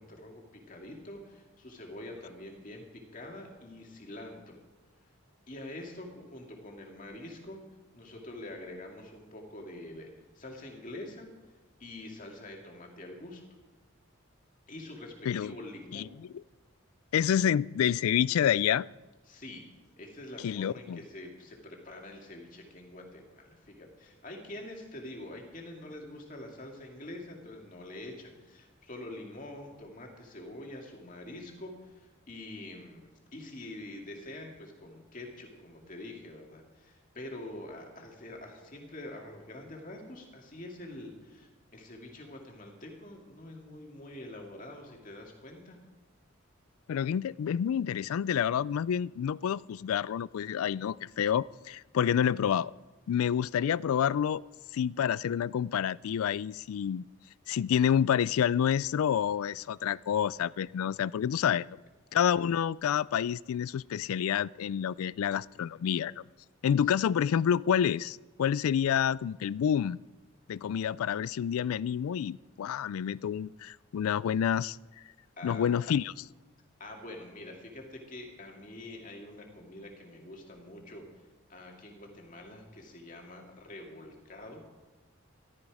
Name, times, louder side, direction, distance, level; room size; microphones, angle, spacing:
voice 1, 0.0-4.6 5.5-7.6 7.9-10.1 10.3-11.3 11.8-13.4 14.7-16.1 19.3-19.6 20.0-45.8 75.4-75.9 76.8-84.6, left 1 dB, 35° left, 2.3 m, -45 dB
voice 2, 17.1-18.9 20.4-21.0 46.9-52.7 53.1-54.4 54.7-57.0 57.5-61.8 62.1-66.2 66.6-70.0 70.5-74.8 75.4-76.3, left 8 dB, 80° left, 0.3 m, -28 dB
14.5 x 13.0 x 4.9 m
head